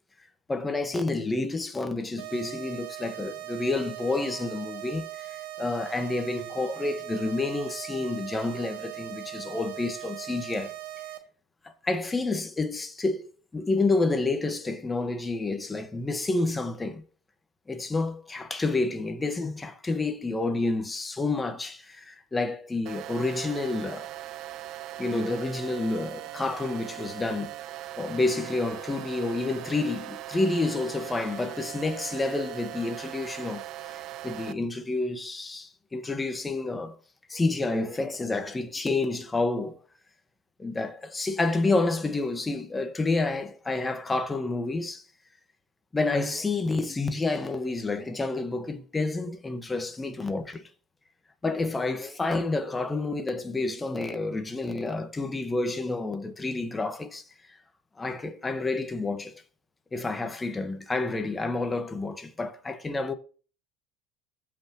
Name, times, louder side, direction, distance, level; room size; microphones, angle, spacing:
voice 1, 0.5-10.7 11.6-17.0 17.7-24.1 25.0-27.5 28.0-37.0 37.3-39.8 40.6-45.0 45.9-50.6 51.4-57.2 58.0-59.3 59.9-63.1, left 3 dB, 15° left, 1.4 m, -29 dB
sound 1, 2.2-11.2, right 15 dB, 75° right, 1.4 m, -40 dB
sound 2, 22.9-34.5, right 14 dB, 55° right, 0.6 m, -40 dB
16.0 x 5.8 x 3.1 m
supercardioid pair, 100°, 0 cm